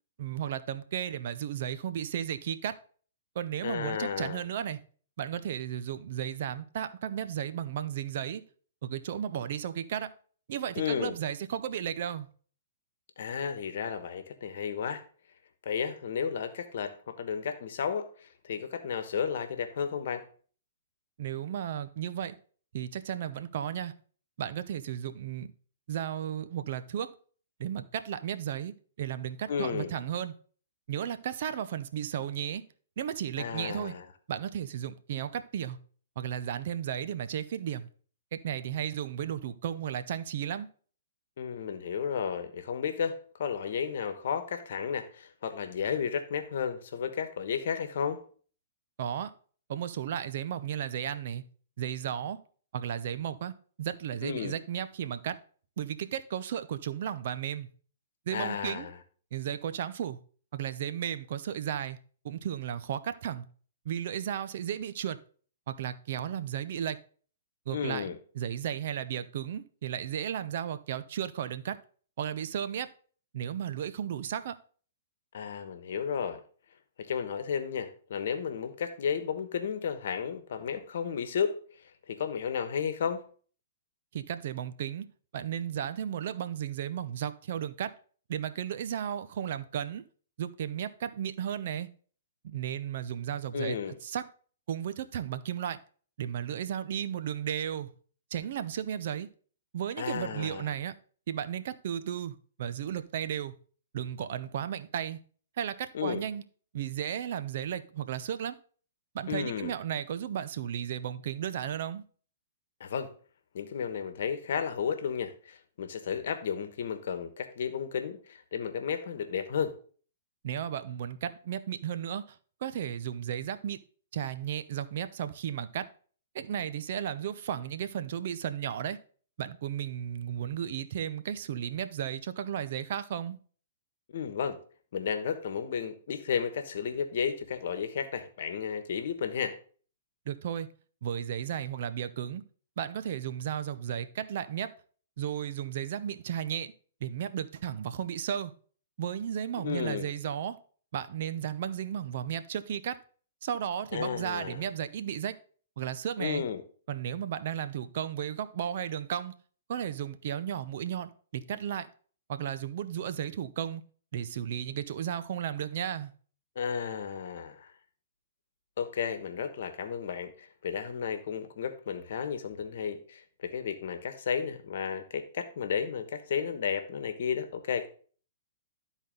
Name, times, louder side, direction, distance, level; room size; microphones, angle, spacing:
voice 1, 0.2-2.7 3.3-4.8 5.2-8.4 8.8-10.1 10.5-12.3 21.2-22.4 22.7-23.9 24.4-25.5 25.9-27.1 27.6-30.3 30.9-32.6 33.0-34.0 34.3-35.8 36.2-37.9 38.3-40.7 49.0-49.3 49.7-51.4 51.8-52.4 52.7-53.5 53.8-55.4 55.8-57.7 58.3-58.9 59.3-60.2 60.5-62.0 62.2-63.5 63.8-65.2 65.7-67.0 67.7-71.8 72.2-72.9 73.3-74.6 84.1-85.1 85.3-87.9 88.3-90.0 90.4-91.9 92.4-93.8 94.0-94.3 94.7-95.8 96.2-97.9 98.3-99.3 99.7-100.9 101.3-103.6 103.9-105.2 105.6-106.4 106.7-108.6 109.1-112.0 120.4-123.8 124.1-125.9 126.3-129.0 129.4-133.4 140.3-140.7 141.0-142.4 142.8-144.7 145.2-146.7 147.0-148.5 149.0-150.6 150.9-153.0 153.4-155.3 155.8-156.4 156.9-159.3 159.7-161.9 162.3-163.8 164.1-166.1, right 9 dB, 60° right, 0.6 m, -34 dB
voice 2, 3.6-4.4 10.7-11.2 13.2-15.0 15.6-20.2 29.5-29.9 33.4-34.0 41.4-48.2 54.2-54.6 58.3-59.0 67.7-68.2 75.3-76.4 77.0-81.6 82.1-83.2 93.5-94.0 100.0-100.7 105.9-106.2 109.3-109.7 112.8-113.1 113.5-119.8 134.1-134.6 134.9-139.6 149.6-150.1 153.9-154.6 156.2-156.6 166.5-167.7 168.8-177.9, left 7 dB, 65° left, 1.1 m, -33 dB
12.0 x 4.0 x 3.8 m
hypercardioid pair, 135°, 0 cm